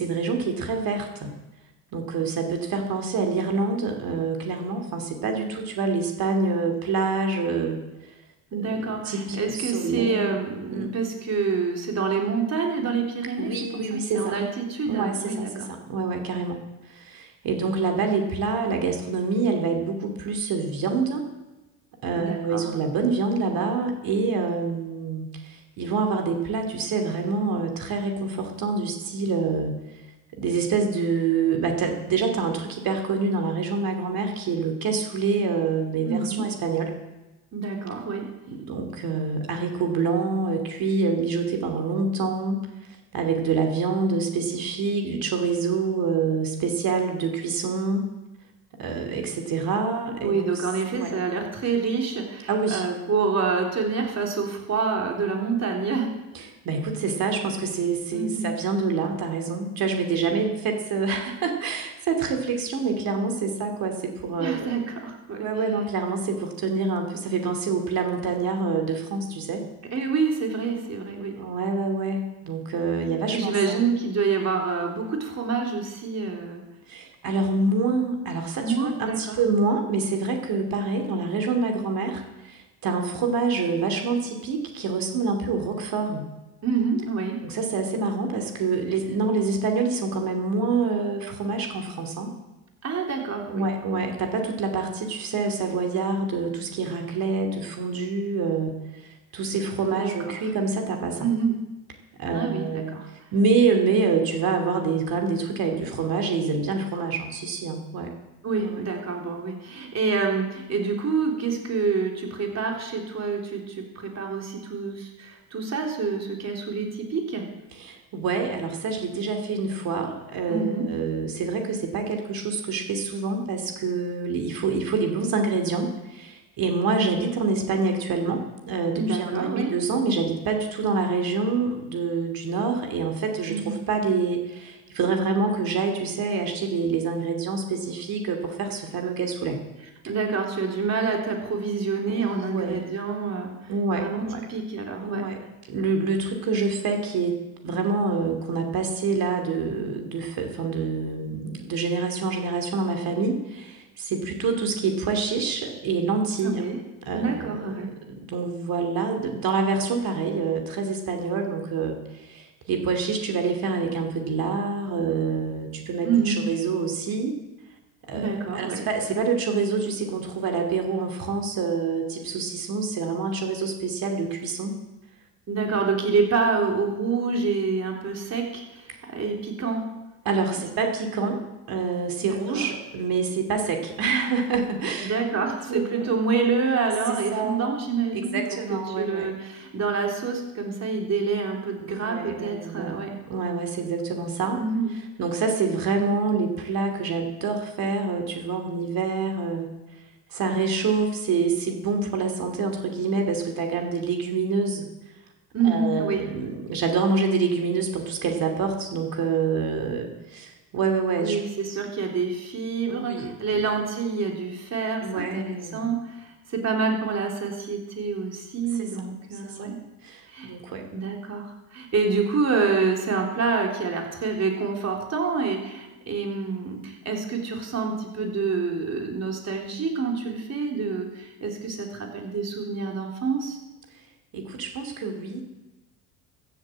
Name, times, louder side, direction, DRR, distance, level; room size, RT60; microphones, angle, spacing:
voice 1, 0.0-1.3 1.9-7.8 8.6-8.7 9.0-10.4 10.7-10.9 13.4-14.3 14.9-16.6 16.9-21.2 22.0-29.7 30.4-36.9 38.5-42.7 43.1-48.1 48.8-50.6 50.9-51.1 52.5-52.8 56.3-64.7 65.3-69.6 71.4-73.9 76.9-86.3 87.4-92.3 93.5-98.7 99.0-101.3 102.2-102.9 103.3-108.1 108.6-108.8 117.7-139.6 142.1-142.9 143.7-144.4 145.0-145.4 145.7-147.4 147.6-156.6 157.1-157.7 158.2-167.4 168.1-174.8 180.2-181.4 181.7-186.1 187.1-187.6 188.1-189.3 192.0-193.0 193.3-194.6 195.2-199.7 200.3-204.8 205.6-211.4 212.9-213.7 215.0-215.8 218.7-219.1 219.4-219.6 220.0-220.8 234.3-235.4, right 4 dB, 60° right, 4 dB, 2.7 m, -26 dB
voice 2, 8.5-13.5 13.9-15.7 22.2-22.7 36.0-36.4 37.5-38.3 50.2-56.1 56.4-56.5 58.1-58.5 64.4-65.5 69.9-71.3 73.3-76.6 78.6-79.4 86.6-87.4 92.8-93.6 99.9-100.4 101.2-101.5 102.3-103.1 108.4-117.4 120.5-120.8 129.0-129.7 133.5-133.8 140.1-145.2 156.4-156.8 157.1-157.9 166.0-166.4 168.1-168.9 175.5-179.8 182.2-182.7 185.0-188.4 188.7-193.1 194.6-194.9 205.5-206.2 211.2-219.8 220.3-220.5 220.9-233.6, right 5 dB, 40° right, 1 dB, 3.7 m, -27 dB
14.5 x 8.0 x 7.6 m, 1.1 s
supercardioid pair, 80°, 41 cm